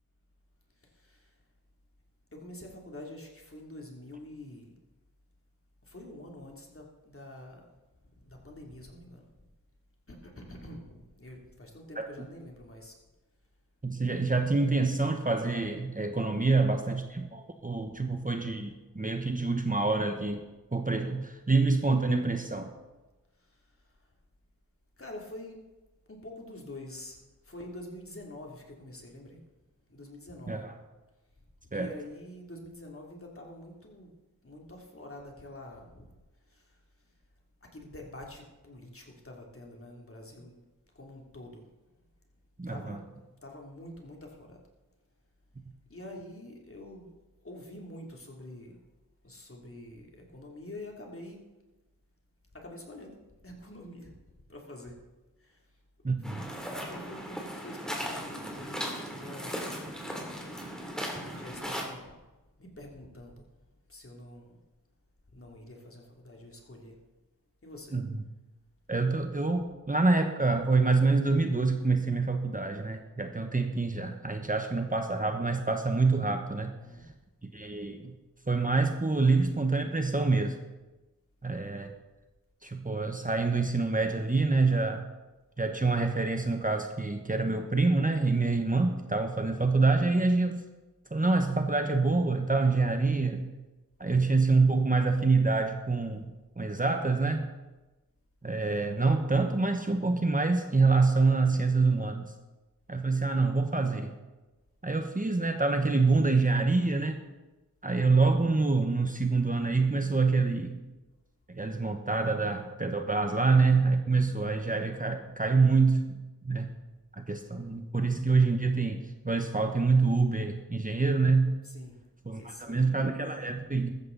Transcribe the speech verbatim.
Eu comecei a faculdade, acho que foi em dois mil e... Foi um ano antes da, da, da pandemia, se eu não me engano. Eu, faz tanto tempo que eu já nem lembro mais. Você já, já tinha intenção de fazer é, economia há bastante tempo? Ou, tipo, foi de meio que de última hora, de, por pre- livre e espontânea pressão? Cara, foi um pouco dos dois. Foi em dois mil e dezenove que eu comecei, lembrei. Em dois mil e dezenove. É, E certo. aí, em dois mil e dezenove ainda estava muito, muito aflorada aquela, aquele debate político que estava tendo, né, no Brasil como um todo. Tava, Aham. tava muito, muito aflorado. E aí eu ouvi muito sobre, sobre economia e acabei, acabei escolhendo economia para fazer. Foi um dos, dos motivos que talvez já, já estavam me perguntando se eu não, não iria fazer a faculdade ou escolher. E você? Uhum. Eu, tô- eu, lá na época, foi mais ou menos dois mil e doze que comecei minha faculdade, né? Já tem um tempinho já. A gente acha que não passa rápido, mas passa muito rápido, né? E foi mais por livre e espontânea pressão mesmo. Tipo, eu saindo do ensino médio ali, né? Já, já tinha uma referência, no caso, que, que era meu primo, né? E minha irmã, que estavam fazendo faculdade. Aí a gente falou, não, essa faculdade é boa e tal, engenharia. Aí eu tinha, assim, um pouco mais afinidade com, com exatas, né? É, não tanto, mas tinha um pouquinho mais em relação às ciências humanas. Aí eu falei assim, ah, não, vou fazer. Aí eu fiz, né? Tava naquele boom da engenharia, né? Aí eu logo no, no segundo ano aí começou aquele, aquela desmontada da Petrobras lá, né? Aí começou, a engenharia ca- caiu muito, né? A questão. Por isso que hoje em dia tem, igual eles falam, tem muito Uber engenheiro, né? Sim, Foi sim, mais ou sim. menos por causa daquela época aí.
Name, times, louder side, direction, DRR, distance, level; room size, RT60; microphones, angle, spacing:
voice 1, 0.8-1.3 2.3-4.7 5.8-7.6 8.0-9.3 10.1-12.9 17.5-17.7 23.4-23.9 25.0-25.6 26.1-29.4 29.9-30.7 31.7-34.1 34.4-36.2 36.5-36.8 37.7-40.6 40.9-41.7 42.7-43.0 43.4-44.6 45.9-47.1 47.4-48.8 49.2-51.4 52.5-53.2 53.4-54.2 54.5-54.9 55.4-55.7 56.2-56.4 56.7-59.7 61.3-62.2 62.6-63.4 63.9-64.6 65.3-67.0 67.6-68.0 76.8-77.2 121.6-122.0 122.3-122.9, left 1 dB, 40° left, 0 dB, 3.1 m, -46 dB
voice 2, 13.8-20.4 20.7-22.7 30.5-30.7 31.7-31.9 42.6-43.0 56.0-56.4 67.9-68.2 68.9-76.7 77.5-78.1 78.5-80.6 81.4-81.9 82.6-85.1 85.6-90.6 91.1-93.4 94.0-96.3 96.6-97.4 98.4-102.3 102.9-104.1 104.8-107.2 107.8-110.8 111.5-116.2 116.4-116.7 117.2-121.6 122.3-124.0, right 3 dB, 25° right, 5 dB, 1.2 m, -26 dB
sound 1, 56.2-61.8, equal, ahead, 3.4 m, -37 dB
14.5 x 14.0 x 4.1 m, 1.1 s
wide cardioid pair, 70°, 36 cm